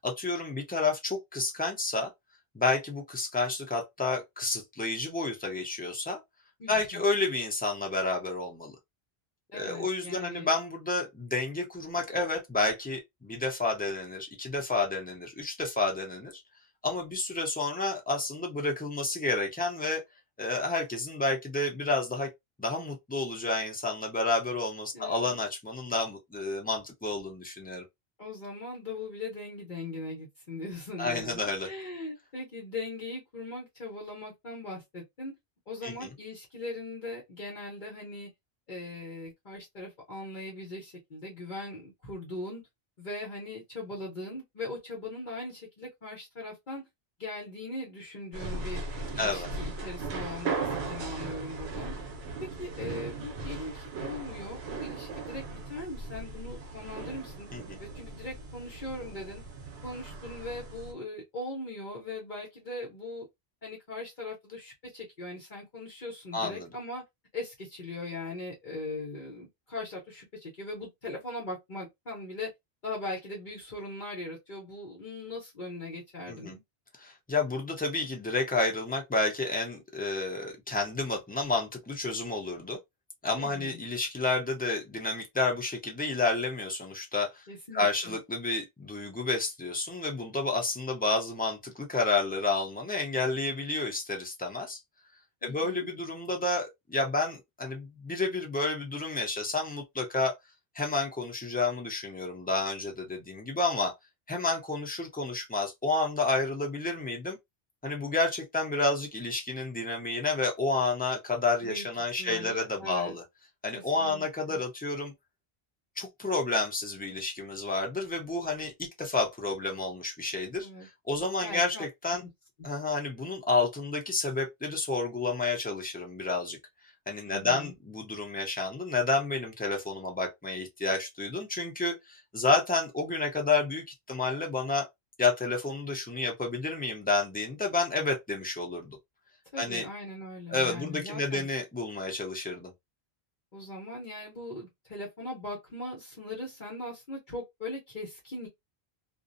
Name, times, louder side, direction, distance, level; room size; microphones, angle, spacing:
voice 1, 0.0-2.1 2.5-6.2 6.7-8.8 9.5-16.4 16.8-20.0 20.4-22.3 22.6-27.8 31.0-31.7 35.8-36.1 49.2-49.5 57.5-57.8 66.3-66.7 76.3-76.5 77.0-82.8 83.2-87.5 87.7-94.8 95.4-100.3 100.7-103.9 104.3-107.4 107.8-113.2 113.6-115.1 116.0-122.2 122.6-126.6 127.1-134.9 135.2-139.0 139.6-139.9 140.5-142.7, left 3 dB, 10° left, 0.4 m, -30 dB
voice 2, 6.6-7.3 9.5-10.5 24.9-25.4 28.2-35.3 35.7-38.3 38.7-42.6 43.0-46.9 47.2-48.8 49.1-50.5 50.8-52.0 52.4-57.5 57.8-59.4 59.8-63.3 63.6-67.0 67.3-72.5 72.8-76.6 83.3-83.8 87.5-88.2 95.4-95.9 111.6-111.9 112.2-113.2 113.7-114.6 120.6-120.9 121.4-121.8 122.2-122.3 127.3-127.7 139.5-141.5 143.5-148.5, left 2 dB, 50° left, 1.0 m, -40 dB
sound 1, 48.3-60.9, right 3 dB, 80° right, 1.0 m, -38 dB
2.5 x 2.0 x 2.5 m
omnidirectional pair, 1.1 m